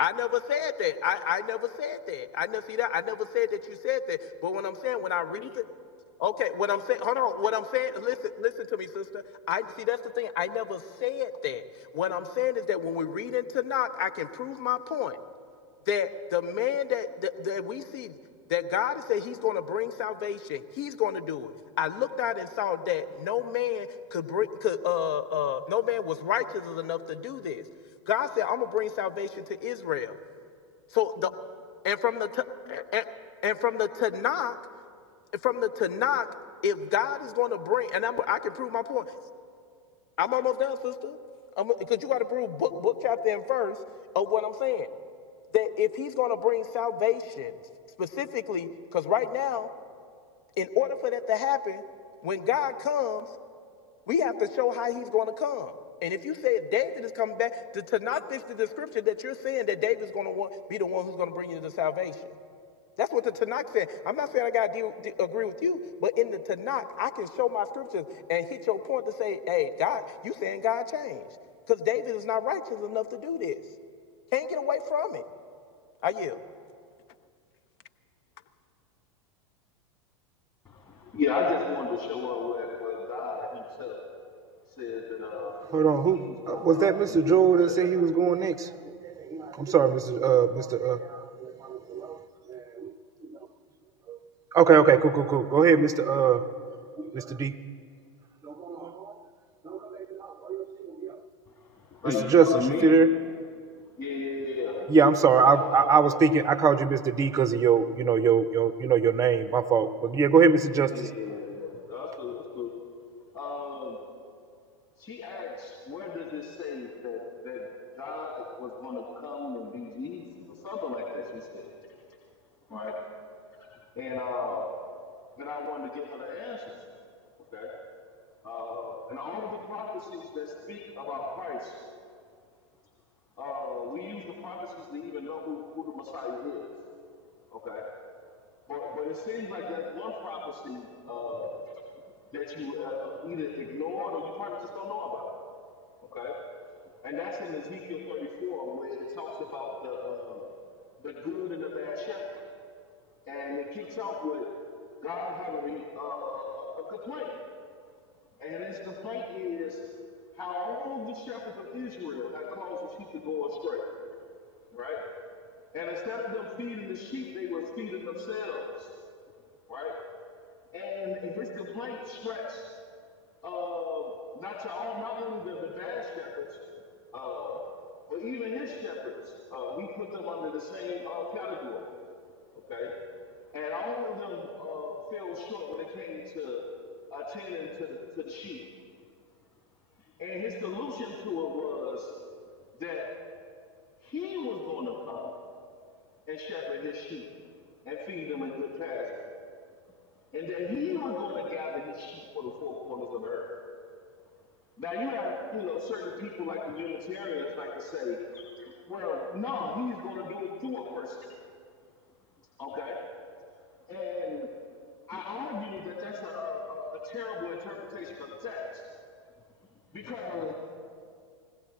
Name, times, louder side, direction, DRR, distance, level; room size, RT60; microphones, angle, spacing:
voice 1, 0.0-5.6 6.2-11.6 11.9-15.2 15.9-18.2 18.5-21.5 21.8-27.6 28.1-30.2 30.9-31.3 31.8-33.0 33.4-34.6 35.4-36.3 36.6-39.0 40.2-41.2 41.6-43.8 44.1-44.9 45.5-47.5 48.0-49.7 50.6-51.8 52.2-53.3 54.1-55.7 56.0-62.2 63.0-71.2 71.7-73.6 74.3-75.2 76.0-76.4, left 10 dB, 55° left, 9 dB, 0.7 m, -29 dB
voice 2, 80.7-84.0 84.7-85.7 86.0-86.2 86.5-87.2 87.5-87.8 101.5-102.9 104.0-104.9 105.4-106.2 110.9-112.7 113.3-114.0 115.0-117.7 117.9-121.8 122.7-123.0 123.6-124.7 125.4-126.7 127.5-127.7 128.4-131.8 133.4-136.7 137.5-137.9 138.7-141.6 142.3-145.3 146.0-146.4 147.0-150.5 151.0-152.4 153.3-154.5 155.0-157.3 158.4-159.9 160.3-163.8 164.7-165.0 165.7-168.9 169.7-169.9 170.7-172.7 173.4-176.6 177.1-177.7 178.1-181.9 182.5-182.9 183.5-186.6 187.1-188.6 190.0-192.1 192.8-193.1 194.0-195.3 196.3-197.2 197.9-199.1 200.3-203.5 204.8-211.3 212.6-213.0 213.9-214.5 215.1-218.9 219.9-220.5, left 5 dB, 25° left, -3 dB, 1.9 m, -35 dB
voice 3, 85.7-86.2 86.5-92.2 92.5-92.9 94.1-94.2 94.5-96.4 97.0-97.6 98.4-99.2 99.6-101.2 102.3-102.5 102.8-103.1 104.9-111.1, right 6 dB, 20° right, 13 dB, 0.6 m, -23 dB
20.5 x 16.5 x 4.2 m, 2.2 s
figure-of-eight pair, 90°, 16 cm